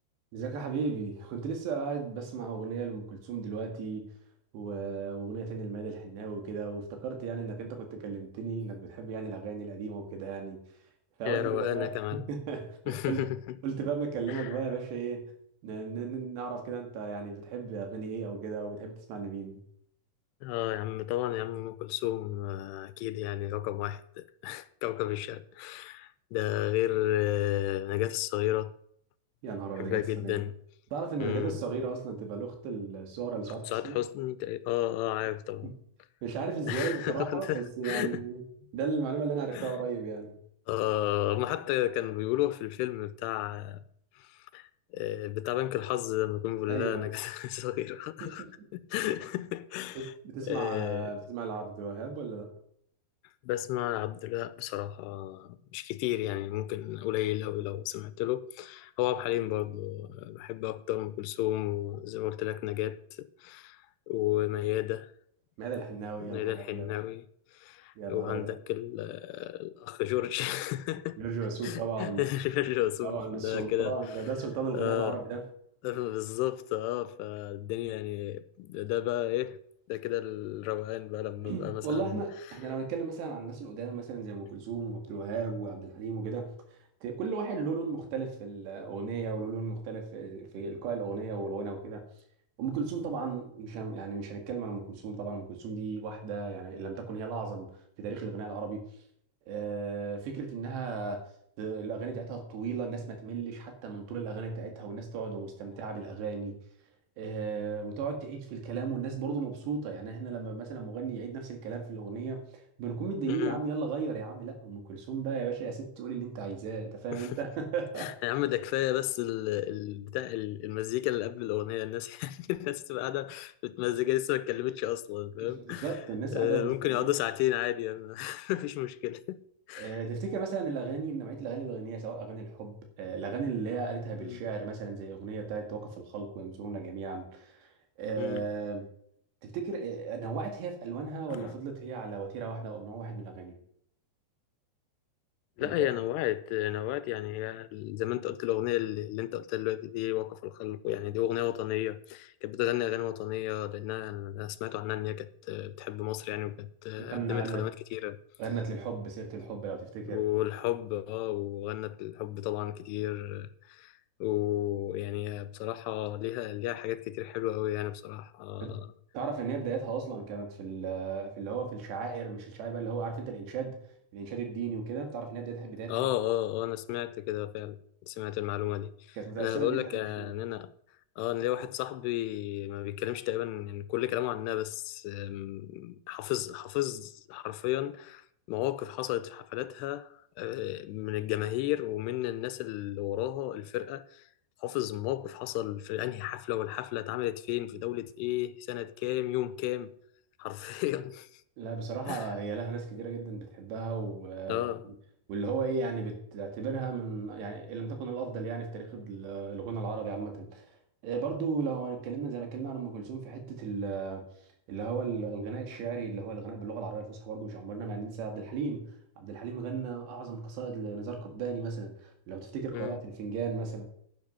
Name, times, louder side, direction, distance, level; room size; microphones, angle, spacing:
voice 1, 0.3-4.1 4.5-10.6 11.2-13.3 13.6-15.3 15.6-19.6 29.4-30.3 30.9-34.0 36.2-38.4 38.7-40.4 46.7-47.1 48.4-48.5 50.0-52.5 65.6-66.9 68.0-68.6 71.2-72.2 73.0-75.4 81.4-92.0 92.6-97.7 98.0-98.8 99.5-101.3 101.6-106.6 107.2-118.1 125.4-127.1 129.8-137.7 138.0-138.9 139.4-143.6 145.6-145.9 157.1-157.6 158.4-160.2 168.6-168.8 169.1-173.8 174.1-176.0 179.2-180.3 201.6-204.7 205.3-210.7 211.0-214.2 214.7-223.9, right 5 dB, 85° right, 4.1 m, -35 dB
voice 2, 11.2-12.3 12.9-13.6 14.3-14.6 20.4-28.7 29.8-30.5 31.2-31.6 33.7-35.7 36.7-38.2 39.5-39.7 40.7-43.8 44.2-48.5 48.7-50.1 50.5-51.1 53.4-63.8 64.1-65.1 66.2-67.3 67.5-71.2 71.6-74.0 74.7-75.2 75.8-79.6 79.9-82.2 113.3-113.6 117.1-117.4 118.0-125.9 126.3-129.4 129.7-130.0 134.2-134.4 138.2-138.5 141.3-141.6 145.6-158.2 160.1-168.9 175.9-177.8 178.1-180.7 181.2-194.2 194.6-199.9 200.4-201.4 202.1-202.3 204.5-204.9 222.7-223.0, left 14 dB, 85° left, 2.7 m, -32 dB
11.0 x 9.2 x 5.5 m
omnidirectional pair, 4.8 m